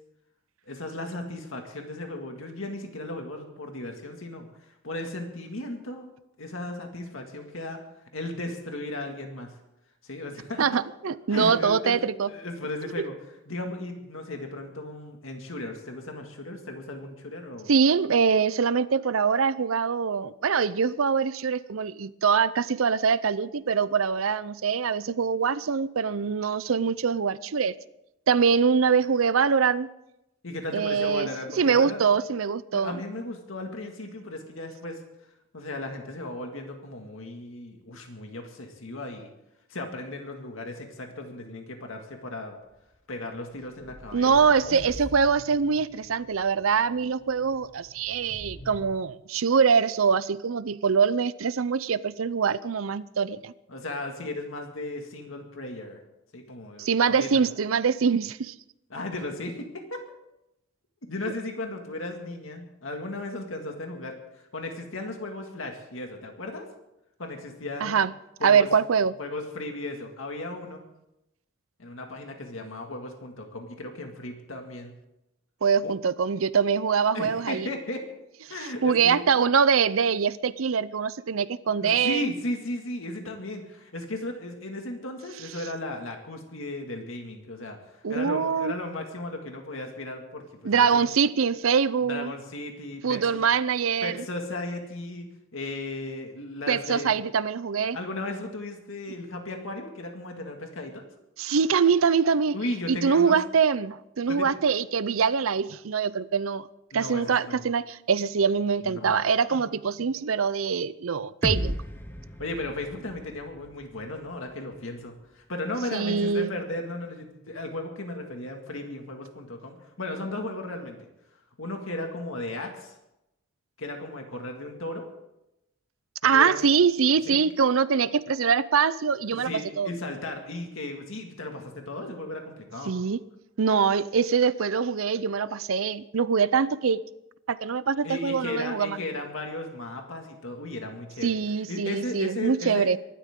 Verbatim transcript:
esa es la satisfacción de ese juego. Yo ya ni siquiera lo juego por diversión, sino por el sentimiento, esa satisfacción que da el destruir a alguien más. Sí, o sea, No, todo tétrico. es por ese juego. Digamos, y no sé, de pronto en shooters, ¿te gustan los shooters? ¿Te gusta algún shooter o...? Sí, eh, solamente por ahora he jugado, bueno, yo he jugado varios shooters como el- y toda, casi toda la saga de Call of Duty, pero por ahora, no sé, a veces juego Warzone, pero no soy mucho de jugar shooters. También una vez jugué Valorant, ¿Y qué tal te pareció eh, Valorant? sí Porque me Valorant gustó, sí me a mí gustó. me gustó al principio, pero es que ya después, o sea, la gente se va volviendo como muy, ush, muy obsesiva y se aprenden los lugares exactos donde tienen que pararse para pegar los tiros en la No, cabeza. Uy, ese, ese juego ese es muy estresante, la verdad, a mí los juegos así eh, como shooters o así como tipo LOL me estresan mucho, yo prefiero jugar como más historia ya. o sea, si eres más de single player, ¿sí? Como Sí, más de Sims, solitario. soy más de Sims. Ay, de los sí. Yo no sé si cuando tú eras niña, alguna vez alcanzaste a jugar, cuando existían los juegos Flash y eso, ¿te acuerdas? Cuando existían Ajá, a ver, juegos, ¿cuál juego? juegos free y eso. Había uno en una página que se llamaba juegos punto com y creo que en Free también. Juegos Oh. punto com, yo también jugaba juegos ahí. Es Jugué hasta que uno de, de Jeff the Killer, que uno se tenía que esconder. sí, sí, sí, sí, ese también. Es que eso, es- en ese entonces eso era la, la cúspide del gaming, o sea, era lo, era Uh, lo máximo a lo que uno podía aspirar porque pues en Dragon ese City en Dragon Facebook, City, Pet, Football Pet Manager, Society, eh, Pet las Society de... también lo jugué. ¿Alguna vez tú tuviste el Happy Aquarium, que era como de tener pescaditos? Sí, también, también, también. Uy, yo Y tú no tenía unos... jugaste, tú no Yo te- jugaste y que Village Life. No, yo creo que no. Casi No, ese nunca, casi sí. nadie. Ese sí, a mí me encantaba. No. Era como tipo Sims, pero de lo Facebook. Oye, pero Facebook también tenía juegos muy buenos, ¿no? Ahora que lo pienso. Pero no, mira, me hiciste Sí. perder. No, no, no, yo- al juego que me refería en Freebie en juegos punto com. Bueno, son dos juegos realmente. Uno que era como de Axe, que era como de correr de un toro. Que tú Ah, eras, sí, sí, sí, que ¿sí? uno tenía que presionar espacio y yo me lo pasé Sí, y todo. saltar. Y que sí, te lo pasaste todo, ese juego era complicado. Sí. No, ese después lo jugué, yo me lo pasé. Lo jugué tanto que hasta que no me pase Y, este y juego no que lo voy a era, jugar y más. que eran varios mapas y todo. Uy, era muy chévere. Sí, Y sí, ese, sí, es muy ese, ese, chévere.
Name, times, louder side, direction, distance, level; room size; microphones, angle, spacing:
voice 1, 0.7-6.1 6.4-7.8 8.1-9.6 10.0-10.8 11.3-13.1 13.5-17.7 30.4-32.1 32.7-35.0 35.5-39.3 39.7-42.5 43.1-44.8 53.7-56.0 56.3-57.4 58.9-60.0 61.1-66.7 67.2-68.0 68.4-68.7 69.2-70.8 71.8-74.9 75.8-75.9 77.1-78.1 78.5-79.5 81.7-91.0 92.0-93.5 94.0-95.3 95.5-97.1 97.9-101.0 102.5-103.4 104.3-104.6 106.9-107.6 108.8-109.3 112.4-121.1 121.6-123.0 123.8-125.1 126.3-126.6 127.3-127.4 129.3-132.9 138.0-141.4 141.7-142.9, left 2 dB, 80° left, 2.1 m, -36 dB
voice 2, 10.6-12.3 13.0-13.1 17.7-27.8 28.3-29.9 30.7-31.3 31.6-33.0 44.1-53.5 56.8-58.5 67.8-68.1 68.4-69.1 75.6-77.7 78.8-82.3 88.0-88.7 90.6-92.3 93.0-94.1 96.7-98.0 101.4-102.6 102.9-106.7 106.9-111.8 115.9-116.5 126.2-129.9 132.9-133.2 133.6-137.0 137.5-139.0 141.2-143.0, right 6 dB, 90° right, 0.6 m, -23 dB
sound 1, 42.6-42.8 43.3-48.9, equal, 65° left, 7.7 m, -45 dB
sound 2, 111.4-115.3, equal, 10° left, 1.0 m, -35 dB
24.5 x 12.5 x 3.7 m
head